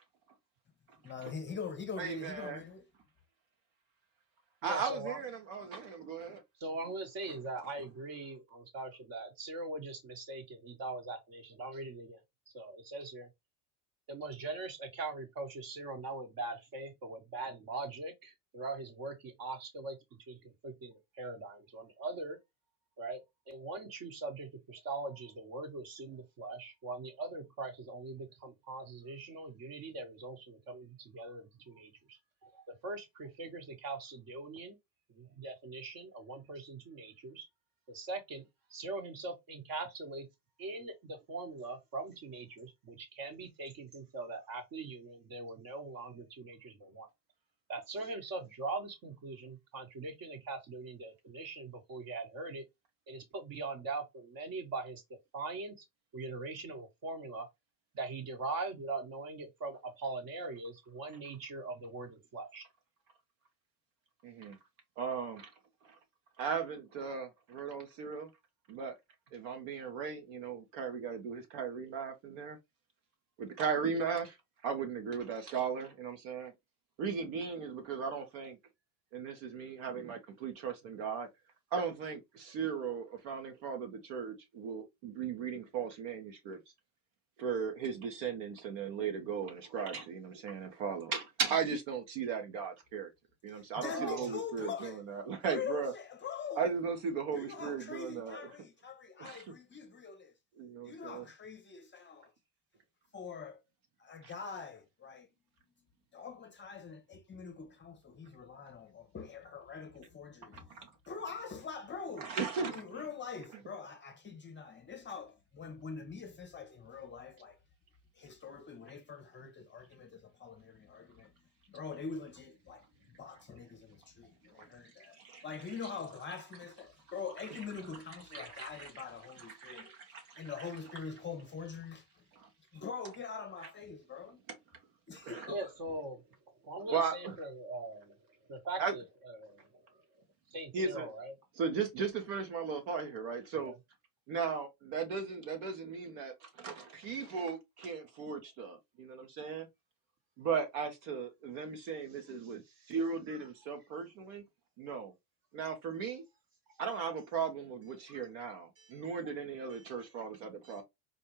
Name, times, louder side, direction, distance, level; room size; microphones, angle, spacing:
voice 1, 1.0-2.9 93.5-95.0 95.4-96.8 97.3-100.3 100.8-102.3 103.1-103.6 104.0-105.3 106.1-110.7 111.1-112.3 112.7-117.6 118.1-125.2 125.4-129.9 130.4-132.2 132.7-134.4 135.1-135.7, left 6 dB, 25° left, 0.7 m, -44 dB
voice 2, 2.0-2.6 4.6-6.4 64.2-64.6 65.0-65.5 66.4-68.3 68.7-69.0 69.3-72.6 73.4-74.4 74.6-76.5 77.0-78.6 79.1-81.3 81.7-86.6 87.4-93.1 93.4-95.9 96.5-98.4 99.2-99.4 100.6-101.2 104.2-104.3 110.5-110.9 112.2-112.8 125.2-125.4 128.3-128.7 129.6-130.4 135.2-135.4 136.9-137.3 138.8-138.9 140.7-141.1 141.6-143.7 144.3-149.7 150.4-152.6 152.9-154.4 154.8-155.1 155.5-156.2 156.8-160.8, right 6 dB, 65° right, 1.4 m, -37 dB
voice 3, 4.6-5.2 6.6-12.2 12.5-13.3 14.1-20.0 20.3-22.4 23.0-34.8 35.1-37.5 37.9-40.3 40.6-47.1 47.7-52.6 53.1-55.0 55.3-55.8 56.1-57.5 57.9-62.6 93.9-94.3 135.5-138.2 138.5-140.0 140.5-141.3 143.5-143.8 152.4-152.5 152.8-152.9 158.1-158.3, right 3 dB, 45° right, 1.4 m, -42 dB
4.2 x 2.3 x 3.1 m
supercardioid pair, 90°, 50 cm